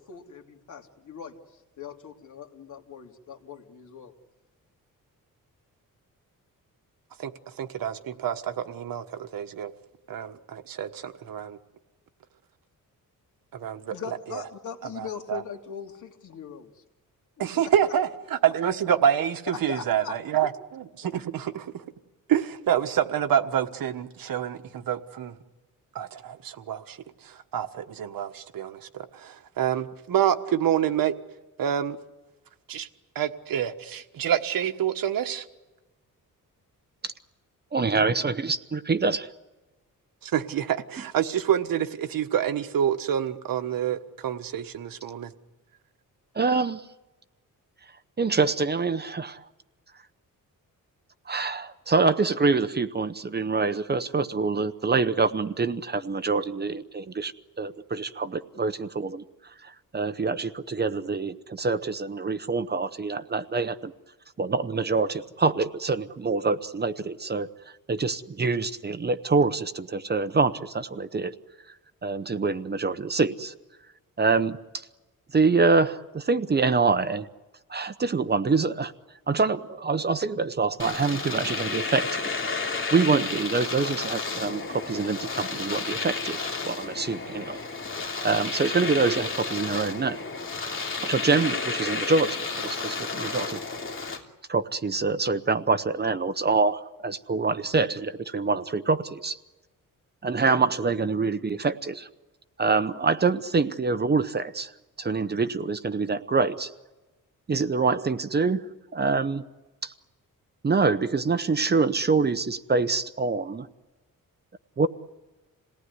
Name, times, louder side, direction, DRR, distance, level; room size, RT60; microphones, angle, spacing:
voice 1, 0.0-4.1 13.9-16.8 17.5-17.9 19.5-20.5, left 7 dB, 60° left, 2 dB, 3.1 m, -40 dB
voice 2, 7.6-9.7 10.1-11.6 13.5-13.9 14.3-14.4 15.0-15.4 17.4-21.8 22.3-25.3 25.9-31.1 31.6-32.0 32.7-32.9 33.1-35.5 40.2-45.3, right 9 dB, 75° right, 8 dB, 1.4 m, -27 dB
voice 3, 37.7-39.3 46.3-46.8 48.2-49.5 51.3-63.9 64.4-67.5 67.9-71.3 71.7-71.8 72.0-73.5 74.2-74.9 75.3-77.3 77.7-78.9 79.3-82.1 82.9-86.4 86.6-87.6 88.2-90.2 91.0-93.6 94.5-99.4 100.2-102.1 102.6-104.7 105.0-106.7 107.5-108.6 108.9-109.5 109.8-109.9 110.6-113.7 114.8-114.9, right 4 dB, 30° right, 11 dB, 0.9 m, -25 dB
Domestic sounds home sounds, 80.8-94.2, left 4 dB, 35° left, 3.2 m, -32 dB
28.0 x 18.5 x 9.7 m, 1.1 s
cardioid pair, 120°, 34 cm